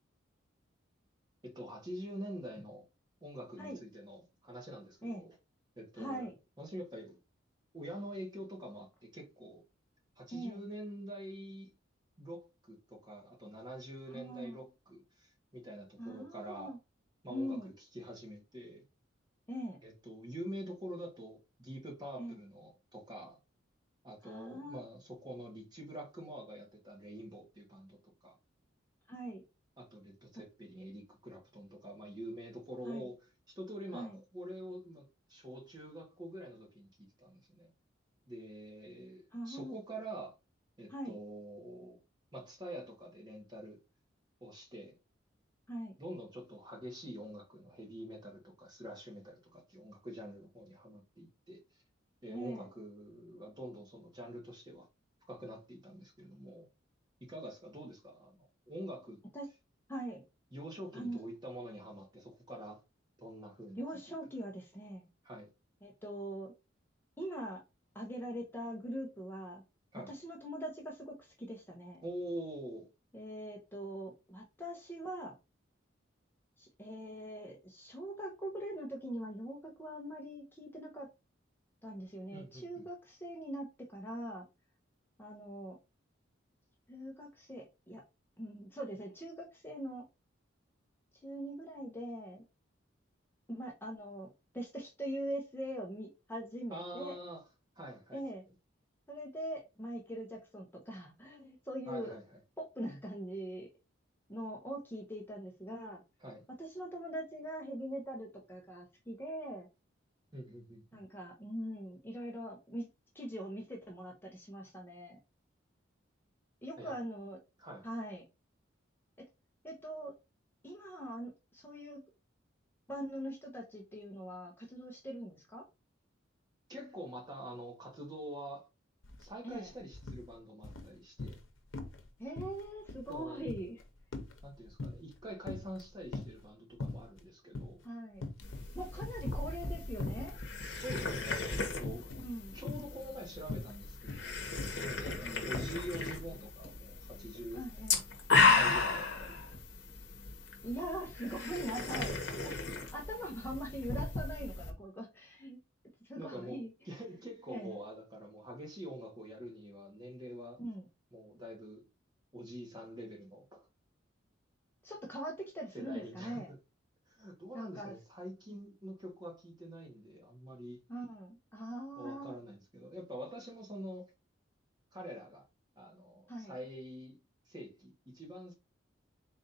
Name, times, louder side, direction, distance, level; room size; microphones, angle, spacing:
voice 1, 1.4-2.9 3.2-5.3 5.8-6.3 6.6-7.2 7.7-9.6 10.2-11.8 12.2-16.7 17.2-17.6 17.9-18.8 19.8-23.4 24.0-28.3 29.8-33.2 33.5-37.7 38.3-40.4 40.8-42.0 42.3-43.8 44.4-45.0 46.0-51.6 52.2-54.9 55.3-56.7 57.2-59.2 60.5-62.8 63.2-63.8 65.2-65.5 69.9-70.2 72.0-72.9 82.3-82.8 96.7-97.4 97.8-98.2 101.9-102.2 106.2-106.4 110.3-111.0 116.8-116.9 117.6-117.9 126.7-128.7 129.2-131.4 133.1-133.5 134.4-137.8 140.7-142.1 142.5-144.4 144.9-147.6 148.5-149.4 151.9-152.2 156.2-160.6 161.1-161.9 162.3-163.7 165.7-166.6 167.1-170.8 172.0-174.1 174.9-175.4 175.8-177.2 177.5-178.5, equal, 20° right, 1.1 m, -46 dB
voice 2, 6.0-6.3 10.3-10.6 14.1-14.6 16.0-16.8 17.3-17.7 19.5-19.8 22.2-22.4 24.2-24.8 29.1-29.4 32.8-33.1 33.9-34.2 39.3-39.7 40.9-41.2 45.7-45.9 52.3-52.7 59.3-59.5 59.9-60.2 60.9-61.2 63.8-65.1 65.8-66.5 67.2-67.6 67.9-69.6 70.1-72.0 73.1-75.3 76.6-81.1 81.8-84.5 85.2-85.8 86.9-88.0 88.4-90.0 91.2-92.4 93.5-94.3 94.5-97.1 98.1-98.4 99.1-102.2 102.6-103.7 104.3-106.0 106.6-109.7 110.9-112.9 113.1-115.2 116.6-117.4 117.8-118.2 119.2-119.3 119.6-120.1 120.6-122.0 122.9-125.7 129.4-129.7 132.2-133.8 137.8-138.3 138.7-140.3 142.2-142.6 145.2-145.5 147.5-148.0 148.4-148.7 150.6-152.1 152.4-155.6 156.0-156.7 157.5-157.7 160.6-160.9 164.8-166.5 167.5-167.9 170.9-172.4 176.3-176.5, right 1 dB, 10° left, 0.7 m, -42 dB
sound 1, 129.0-129.2 129.5-130.3 130.6-131.5 131.7-132.1 132.4-135.2 135.4-136.4 136.8-137.2 137.6-137.7 138.2-138.7 139.0-140.4 140.9-141.3 141.8-142.3 142.6-145.9, left 3 dB, 85° left, 0.8 m, -42 dB
sound 2, 138.4-154.7, left 4 dB, 60° left, 1.0 m, -34 dB
4.0 x 2.6 x 4.0 m
head